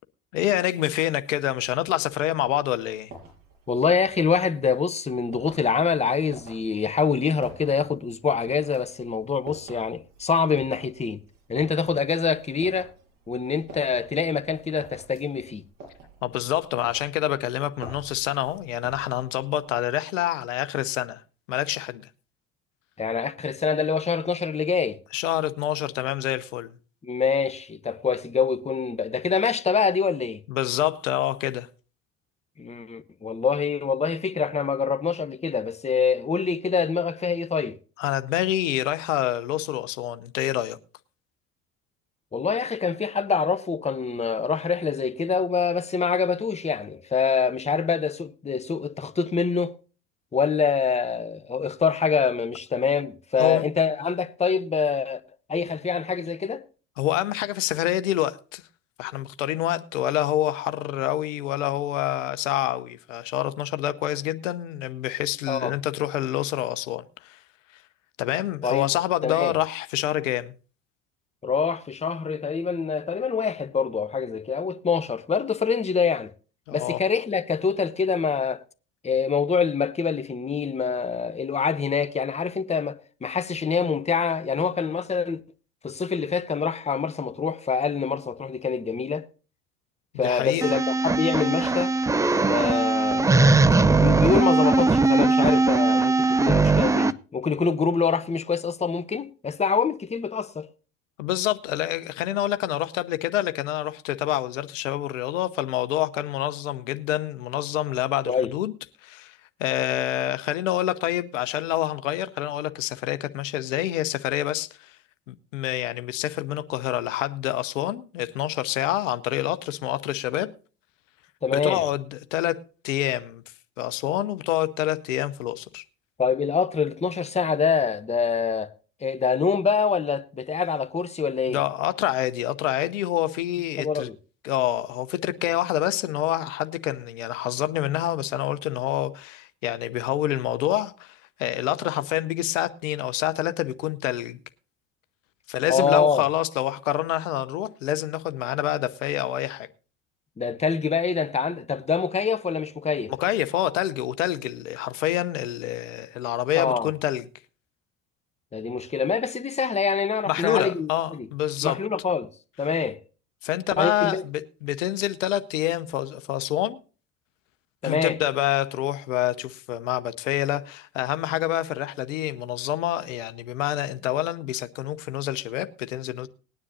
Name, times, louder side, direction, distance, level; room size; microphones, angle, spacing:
voice 1, 0.3-3.1 16.2-21.2 21.5-22.1 25.1-26.7 30.5-31.7 38.0-40.8 53.4-53.6 57.0-58.6 59.0-67.4 68.2-70.5 76.7-77.0 90.2-90.7 101.2-108.7 109.0-109.3 109.6-114.9 115.3-120.5 121.5-122.6 122.8-123.4 123.8-125.8 131.5-134.1 134.4-144.4 145.5-149.7 153.2-157.2 160.3-161.8 163.4-166.8 167.8-176.3, left 13 dB, 70° left, 0.9 m, -27 dB
sound 1, 1.6-19.8, right 2 dB, 55° right, 6.8 m, -48 dB
voice 2, 3.7-11.2 11.5-12.9 13.3-15.6 23.0-25.0 27.0-30.4 32.6-37.8 42.3-49.7 50.3-55.2 55.5-56.6 65.5-65.7 68.6-68.9 69.2-69.5 71.4-76.3 76.7-78.6 79.0-85.4 85.8-89.3 90.2-91.9 92.4-100.7 108.3-108.5 121.4-121.8 126.2-128.7 129.0-131.6 133.8-134.1 145.7-146.2 150.4-153.1 156.5-156.9 158.5-161.3 161.6-162.3 162.6-163.0 163.8-164.2 167.8-168.2, left 6 dB, 15° left, 1.0 m, -25 dB
sound 2, 90.6-97.1, right 3 dB, 10° right, 0.5 m, -20 dB
20.0 x 9.8 x 2.7 m
figure-of-eight pair, 65°, 39 cm